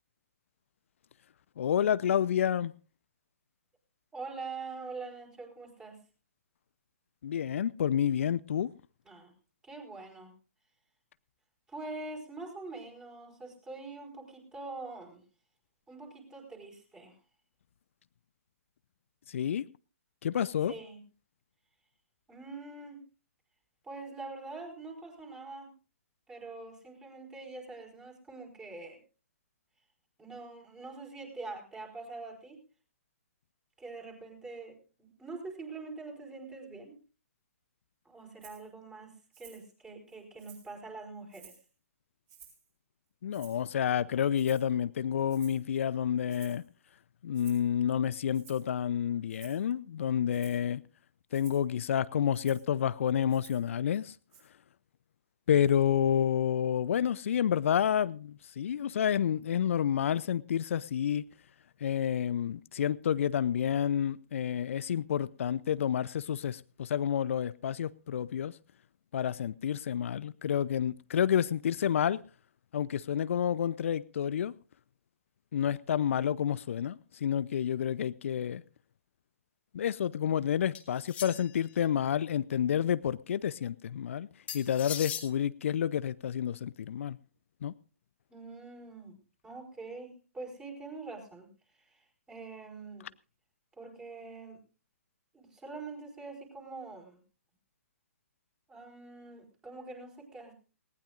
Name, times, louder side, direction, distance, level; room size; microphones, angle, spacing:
voice 1, 1.6-2.7 7.2-8.7 19.3-19.7 20.2-20.7 43.2-46.6 47.2-50.8 51.3-54.2 55.5-61.2 61.8-68.6 69.1-72.2 72.7-74.5 75.5-78.6 79.7-84.3 84.5-87.2 87.6-87.7, left 9 dB, 60° left, 0.6 m, -29 dB
voice 2, 4.1-6.0 9.0-9.3 9.6-10.3 11.7-15.2 15.9-17.1 20.7-21.0 22.3-23.0 23.8-25.7 26.3-29.0 30.2-32.6 33.8-37.0 38.0-41.5 88.3-89.2 89.4-91.5 91.7-93.1 93.7-94.6 95.3-97.2 98.7-100.5, right 3 dB, 10° right, 5.0 m, -44 dB
Rattle (instrument), 38.4-38.6 39.3-39.7 40.1-40.8 41.3-41.7 42.3-42.7 43.3-43.8 44.3-44.7 45.3-45.7 46.3-46.7 47.3-47.7 48.3-48.7 49.3-49.6 50.3-50.7 51.3-51.6 52.3-52.7 53.3-53.7 54.3-54.4, right 8 dB, 25° right, 7.0 m, -55 dB
sound 1, 80.7-81.7 84.5-85.3, left 9 dB, 20° left, 1.7 m, -39 dB
19.5 x 18.5 x 2.5 m
figure-of-eight pair, 130°, 8 cm